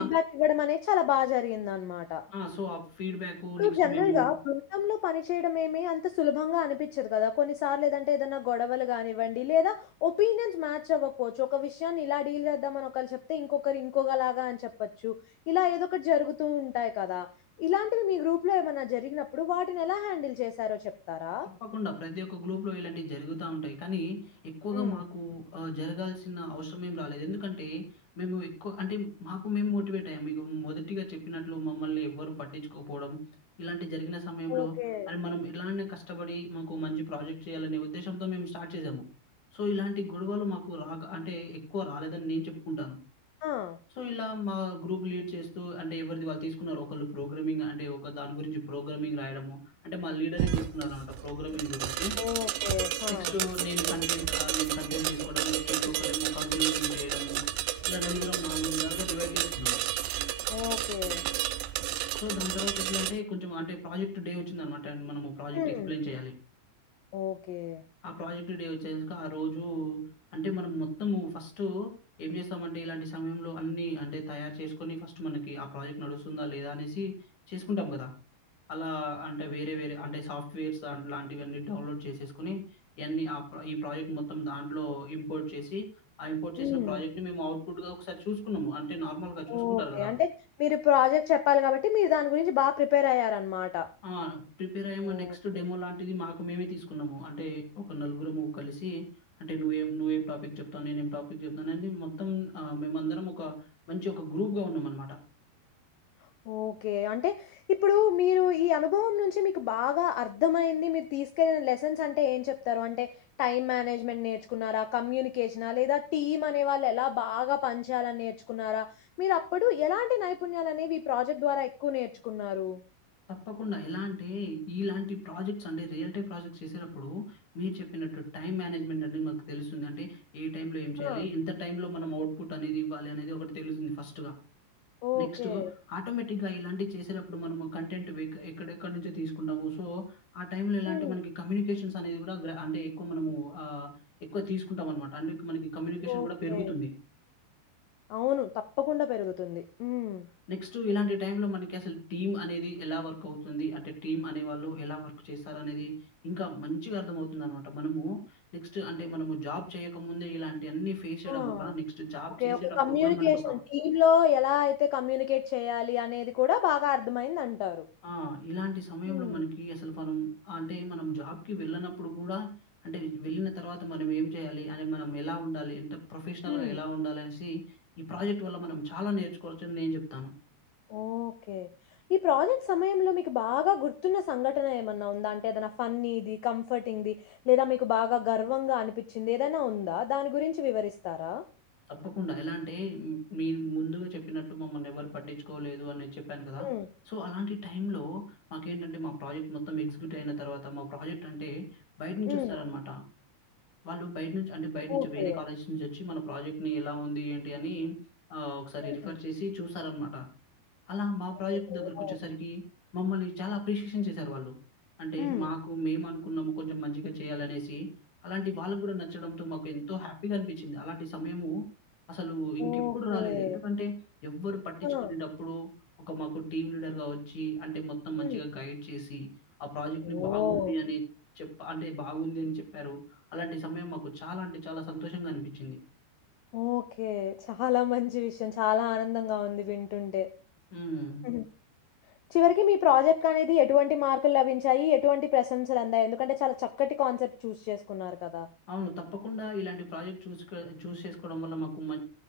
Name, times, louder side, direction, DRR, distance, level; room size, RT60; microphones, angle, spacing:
voice 1, 0.0-2.3 3.6-15.2 15.5-17.3 17.6-21.5 24.7-25.0 34.5-35.1 43.4-43.8 52.2-53.4 60.5-61.2 65.5-65.9 67.1-67.8 86.6-87.0 89.5-90.3 90.6-93.9 95.0-95.4 106.5-113.1 113.4-122.8 131.0-131.3 135.0-135.7 140.9-141.2 146.1-146.7 148.1-150.3 161.3-161.7 162.4-167.9 169.1-169.4 176.5-176.8 180.9-181.7 182.1-191.4 196.6-196.9 202.3-202.6 204.9-205.4 208.8-209.1 211.4-212.2 215.2-215.5 222.6-223.6 224.8-225.1 228.2-228.4 230.0-230.7 236.5-240.3 241.3-241.4 242.3-248.5, left 12 dB, 85° left, 11 dB, 1.9 m, -28 dB
voice 2, 2.3-4.4 21.4-27.9 28.2-34.8 35.1-39.0 39.5-43.0 44.0-52.2 53.1-57.5 57.8-59.8 62.1-66.3 68.0-78.2 78.7-82.7 83.0-85.9 86.2-90.1 94.0-99.1 99.4-105.2 123.3-134.4 135.1-147.0 150.5-156.0 156.2-163.5 168.0-177.6 178.0-180.3 191.9-196.7 197.1-203.1 203.8-208.0 208.3-210.3 210.9-212.6 212.9-214.6 215.0-218.0 218.2-221.7 222.1-225.7 226.0-229.3 229.6-231.1 231.4-235.8 240.7-241.3 248.7-252.0, equal, 55° left, 5 dB, 3.0 m, -35 dB
sound 1, 50.4-63.1, right 13 dB, 85° right, 2.9 m, -32 dB
16.0 x 13.5 x 2.2 m, 0.32 s
omnidirectional pair, 4.6 m